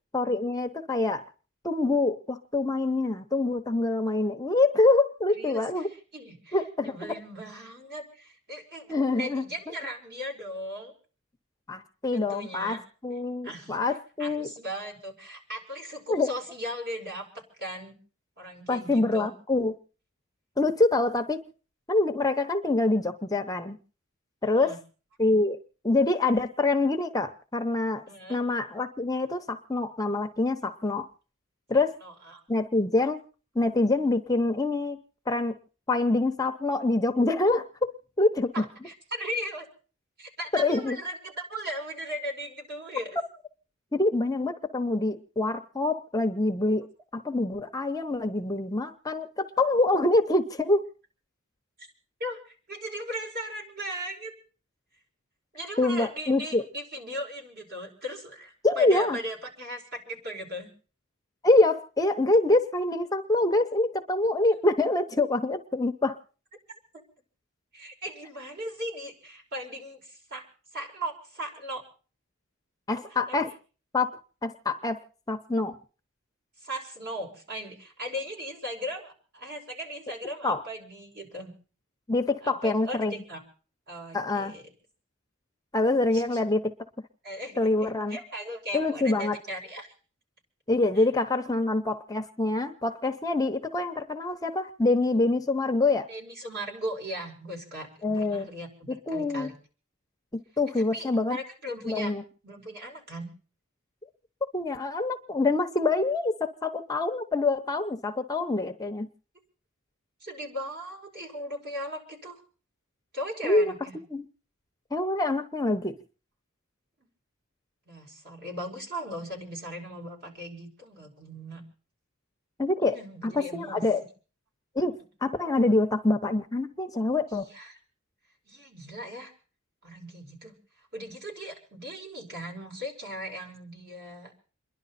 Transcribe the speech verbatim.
Story-nya itu kayak, "Tunggu waktu mainnya, tunggu tanggal mainnya." Gitu, lucu Serius? banget. Ih, nyebelin banget. Ih ih, netizen nyerang dia dong, Pasti dong, tentunya. pasti pasti. Harus banget tuh, at least hukum sosial dia dapet kan, orang kayak Pasti gitu. berlaku. Lucu tahu, tapi kan mereka kan tinggal di Jogja kan. Terus Heeh. si jadi ada tren gini, Kak, karena Heeh. nama lakinya itu Sapno, nama lakinya Sapno. Terus Sapno, ah. netizen netizen bikin ini, tren Finding Sapno di Jogja. Lucu kan? Serius? Ta tapi Serius. beneran ketemu nggak? Beneran ada yang ketemu nggak? Jadi banyak banget ketemu di warkop, lagi beli apa, bubur ayam, lagi beli makan, ketemu sama netizen. Duh, gue jadi penasaran banget. Jadi Iya, bener Mbak, di di lucu. divideoin gitu? Terus pada Iya. pada pakai hashtag gitu gitu? Iya iya, "Guys guys, Finding Sapno guys, ini ketemu nih." Lucu banget sumpah. Eh, gimana sih di Finding Sa Sakno Sakno? Apa S-A-F, namanya? Sap S-A-F, Sapno. Sasno, Find adanya di Instagram, hashtag-nya di Instagram TikTok. apa di itu? Di TikTok Apa? yang Oh, di sering. TikTok? Heeh. Oke. Aku seringnya ngeliat di TikTok tuh, seliweran. Aku Itu kepo, lucu nanti banget. aku cari ah. Iya, jadi Kakak harus nonton podcast-nya. Podcast-nya di itu kok yang terkenal siapa? Denny Denny Sumargo ya? Denny Sumargo, iya, gue suka pernah Eh, lihat itu berkali-kali. itu Eh, tapi viewersnya bahkan mereka belum punya banyak. belum punya anak kan? Punya anak dan masih bayi, sat satu tahun apa dua tahun? satu tahun deh kayaknya. Sedih banget ih kalau udah punya anak gitu. Cowok cewek Iya, anaknya? kasihan. Cewek anaknya lagi. Dasar, ya bagus lah nggak usah dibesarin sama bapak kayak gitu, nggak guna. Tapi kayak apa Jadi sih yang ada emosi. ih, apa yang ada di otak bapaknya? Anaknya cewek loh. Iya. Iya, gila ya, orang kayak gitu. Udah gitu dia dia ini kan, maksudnya cewek yang dia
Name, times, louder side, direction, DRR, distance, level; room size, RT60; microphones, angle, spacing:
voice 1, 0.1-1.3 1.6-5.9 6.5-7.2 8.9-9.4 11.7-14.5 16.1-16.3 18.7-19.7 20.6-21.4 21.9-23.8 24.4-24.8 25.2-25.6 25.8-28.0 28.3-31.1 31.7-32.0 32.5-33.2 33.5-35.0 35.3-35.6 35.9-37.9 38.2-38.6 40.5-41.0 43.9-46.9 47.1-50.8 55.8-56.6 58.6-59.2 61.4-66.2 72.9-73.5 73.9-74.1 74.4-75.0 75.3-75.7 80.4-80.6 82.1-83.2 84.1-84.5 85.7-86.7 87.6-88.2 88.7-89.4 90.7-96.1 98.0-98.5 99.1-99.5 100.3-101.4 101.9-102.2 104.4-109.1 113.4-113.7 114.1-114.3 114.9-115.9 122.6-123.0 123.2-124.0 124.8-127.5, left 2 dB, 15° left, 7 dB, 0.8 m, -25 dB
voice 2, 5.3-5.9 6.1-10.9 12.1-12.8 13.4-13.8 14.2-18.0 18.4-19.3 24.4-24.8 28.1-28.4 32.0-32.4 38.5-39.7 40.2-43.2 51.8-51.9 52.2-54.3 55.5-60.7 66.9-67.0 67.7-70.5 70.7-71.8 72.9-73.4 76.6-81.5 82.4-83.4 83.9-84.6 86.1-86.4 87.2-89.9 91.0-91.1 96.1-97.9 98.1-99.5 100.8-102.1 102.4-103.3 110.2-112.4 113.1-114.0 117.9-121.6 122.8-123.8 127.5-127.8 128.5-129.3 129.8-130.5 130.9-134.3, equal, 50° right, 0 dB, 5.4 m, -38 dB
28.0 x 11.0 x 4.2 m, 0.38 s
head